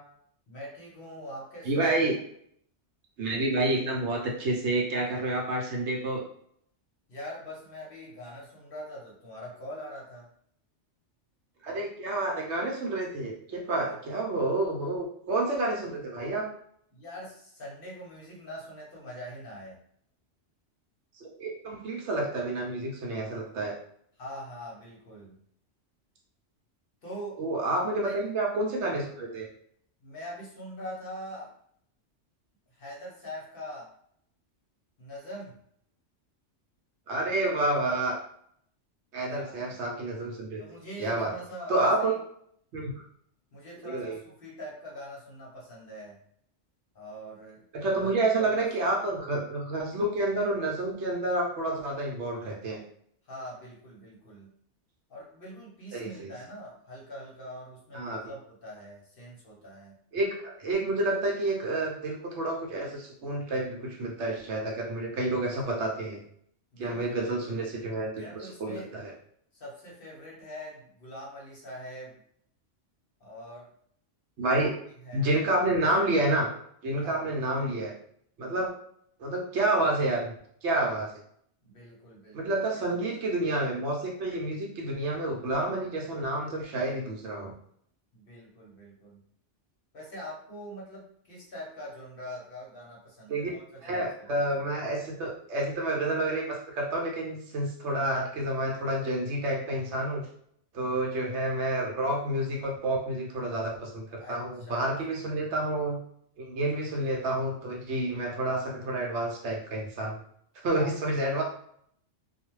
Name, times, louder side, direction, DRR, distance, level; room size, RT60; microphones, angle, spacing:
voice 1, 0.5-2.0 7.1-10.3 13.8-14.2 16.9-19.8 24.2-25.4 27.0-27.4 27.7-27.8 28.0-28.2 30.0-31.5 32.7-33.9 35.0-35.6 39.3-39.8 40.6-42.2 43.5-46.2 46.9-48.1 48.4-48.7 53.2-54.5 55.1-60.0 66.7-67.6 68.2-68.9 69.5-72.2 73.2-73.7 74.6-74.7 75.0-75.3 77.0-77.3 81.6-83.2 88.1-89.2 89.9-94.1 94.5-94.6 104.2-104.9 110.7-110.9, equal, 50° left, -4 dB, 0.9 m, -43 dB
voice 2, 1.7-2.1 3.2-6.2 11.6-16.5 21.1-23.8 27.4-29.5 37.1-38.2 39.1-40.6 41.0-41.3 41.7-42.1 42.7-42.9 43.8-44.2 47.7-52.8 55.9-56.3 57.9-58.2 60.1-66.2 66.8-68.2 68.6-69.1 74.4-74.7 75.1-76.5 76.8-77.9 78.4-78.7 79.2-80.3 80.6-81.1 82.3-87.5 93.3-93.5 93.8-100.3 100.7-106.0 106.4-110.2 110.6-111.4, right 2 dB, 70° right, 0 dB, 0.9 m, -29 dB
2.4 x 2.2 x 3.0 m, 0.66 s
omnidirectional pair, 1.2 m